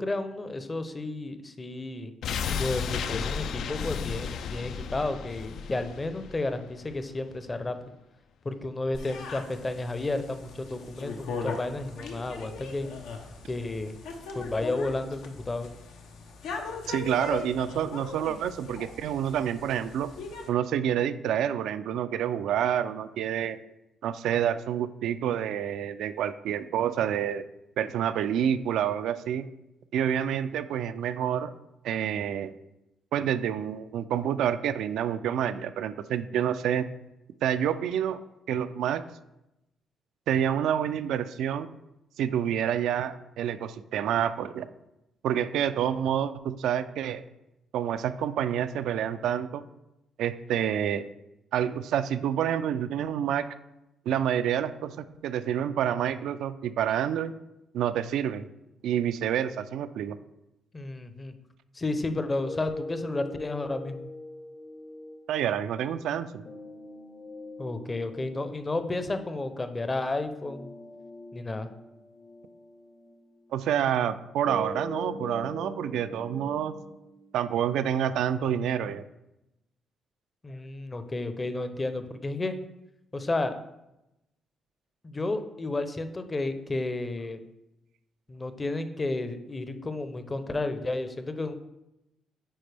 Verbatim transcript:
crea uno, eso sí, sí, pues requiere un equipo pues bien, bien equipado, que, que al menos te garantice que siempre sea rápido. Porque uno debe tener muchas pestañas abiertas, muchos documentos, muchas vainas y no nada, aguanta que, que pues vaya volando el computador. Sí, claro, y no, so, no solo eso, porque es que uno también, por ejemplo, uno se quiere distraer, por ejemplo, uno quiere jugar, uno quiere, no sé, darse un gustico de, de cualquier cosa, de verse una película o algo así, y obviamente pues es mejor eh, pues desde un, un computador que rinda mucho más ya, pero entonces yo no sé, o sea, yo opino que los Macs sería una buena inversión si tuviera ya el ecosistema Apple ya. Porque es que de todos modos tú sabes que como esas compañías se pelean tanto, este, al, o sea, si tú por ejemplo, si tú tienes un Mac, la mayoría de las cosas que te sirven para Microsoft y para Android no te sirven y viceversa, ¿sí me explico? Uh-huh. Sí, sí, pero o sea, ¿tú qué celular tienes ahora mismo? O sea, yo ahora mismo tengo un Samsung. Ok, ok, no, y no piensas como cambiar a iPhone ni nada. O sea, por ahora no, por ahora no, porque de todos modos tampoco es que tenga tanto dinero ya. Mm, ok, ok, no entiendo, porque es que, o sea, yo igual siento que, que no tienen que ir como muy contrario, ya, yo siento que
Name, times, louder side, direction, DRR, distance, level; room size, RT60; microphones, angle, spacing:
voice 1, 0.0-2.1 2.6-7.8 8.4-12.9 13.5-14.0 14.3-15.7 60.7-61.3 61.7-64.1 67.6-70.7 71.3-71.7 80.4-82.5 83.1-83.5 85.0-87.4 88.3-91.5, left 2 dB, 25° left, 9 dB, 0.6 m, -32 dB
sound 1, 2.2-7.2 7.5-7.6, left 6 dB, 70° left, 0.3 m, -33 dB
sound 2, 8.9-20.5, left 4 dB, 85° left, 0.8 m, -39 dB
voice 2, 16.9-20.1 20.5-23.6 24.0-27.4 27.8-29.4 29.9-31.5 31.8-32.5 33.1-36.9 37.4-38.2 38.5-39.0 40.3-41.7 42.2-44.7 45.2-47.2 47.7-49.6 50.2-51.1 51.5-53.4 54.1-57.3 57.7-58.5 58.8-60.2 65.3-66.5 73.5-76.8 77.3-79.0, right 9 dB, 80° right, 12 dB, 0.3 m, -28 dB
sound 3, 62.5-78.5, left 1 dB, 45° left, 1.0 m, -43 dB
9.0 x 4.3 x 3.4 m, 0.91 s
cardioid pair, 90°, 0 cm